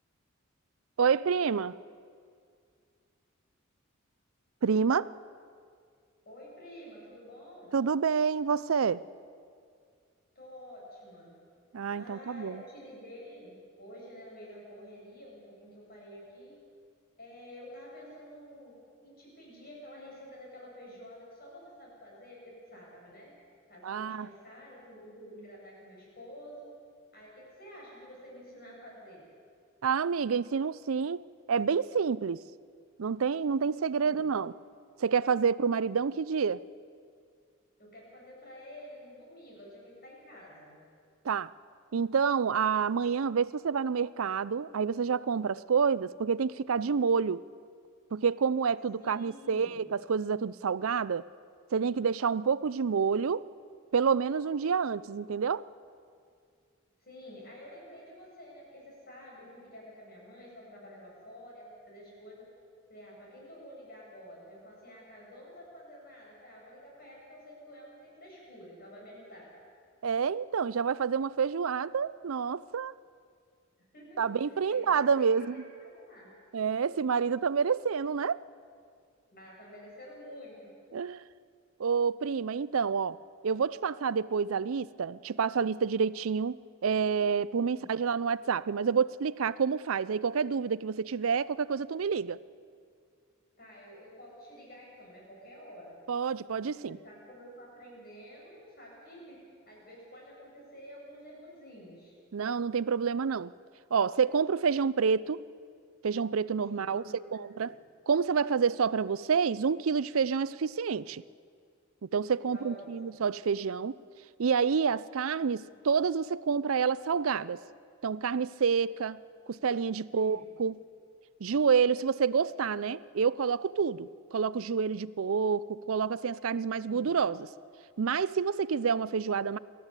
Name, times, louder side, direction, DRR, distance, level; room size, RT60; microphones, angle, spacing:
voice 1, 1.0-1.7 4.6-5.1 7.7-9.0 11.7-12.6 23.8-24.3 29.8-32.4 33.0-34.5 35.0-36.6 41.3-41.5 41.9-47.4 48.1-51.2 51.7-53.4 53.9-55.6 70.0-72.9 74.2-75.6 76.5-78.4 80.9-81.2 81.8-83.2 83.4-92.4 96.1-97.0 102.3-103.5 103.9-105.4 106.0-107.0 107.3-107.7 108.1-111.2 112.0-114.0 114.4-117.6 118.0-119.2 119.5-120.8 121.4-127.5 128.0-129.6, right 6 dB, 75° right, 18 dB, 0.5 m, -28 dB
voice 2, 6.3-7.8 10.3-11.4 11.9-16.5 17.2-18.7 19.0-23.3 23.7-26.7 27.1-29.2 33.9-34.3 37.8-40.8 48.9-49.8 57.0-62.5 62.9-69.5 73.9-74.4 74.7-76.3 79.3-80.7 87.7-88.0 93.6-96.0 96.9-99.4 99.7-102.2 106.7-107.8 112.5-113.2 120.1-120.5 126.8-127.1, equal, 45° left, -3 dB, 7.6 m, -49 dB
29.5 x 12.5 x 8.2 m, 2.2 s
head